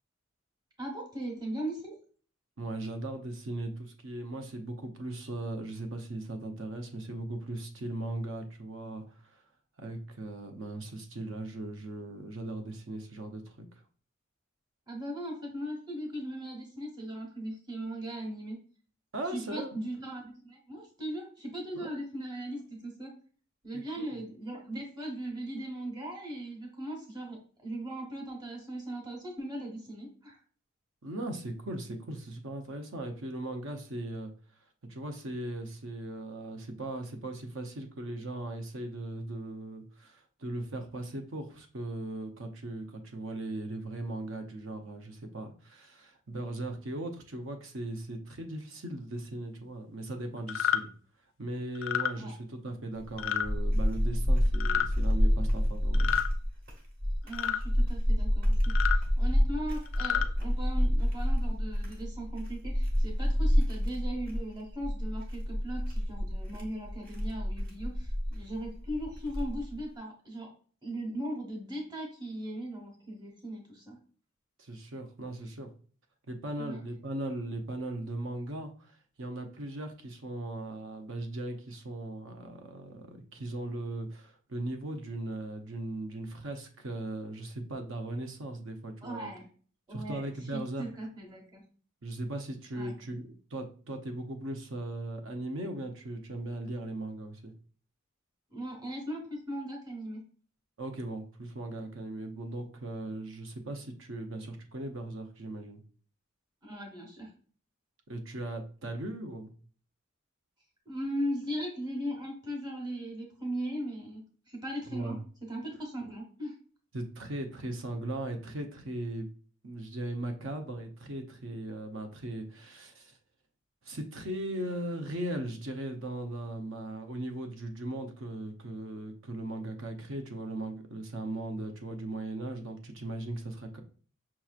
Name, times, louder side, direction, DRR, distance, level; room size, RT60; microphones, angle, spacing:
voice 1, 0.8-1.9 14.9-18.6 19.3-23.1 23.6-30.4 52.1-52.3 57.2-70.5 70.8-74.0 76.6-76.8 89.0-89.4 89.9-90.2 90.5-91.6 92.7-92.9 98.5-100.2 106.6-107.3 110.8-114.2 114.5-115.2 115.5-116.5, right 1 dB, 20° right, 0 dB, 1.2 m, -38 dB
voice 2, 2.6-9.0 9.3-9.4 9.8-13.7 19.1-19.7 21.7-22.0 23.7-23.8 31.0-34.3 34.9-50.9 51.4-56.2 74.6-75.7 76.3-89.3 89.9-90.9 92.0-97.5 100.8-105.8 108.1-109.5 114.9-115.2 116.9-119.3 119.6-123.2 123.8-133.8, right 1 dB, 65° right, 5 dB, 0.7 m, -38 dB
sound 1, 50.5-50.8 51.8-52.1 53.2-53.5 54.5-54.9 55.9-56.3 57.3-57.6 58.6-59.0 59.9-60.3, left 9 dB, 65° left, 0.4 m, -29 dB
sound 2, 53.0-69.8, equal, 45° right, 1.3 m, -28 dB
5.8 x 2.9 x 2.4 m, 0.42 s
head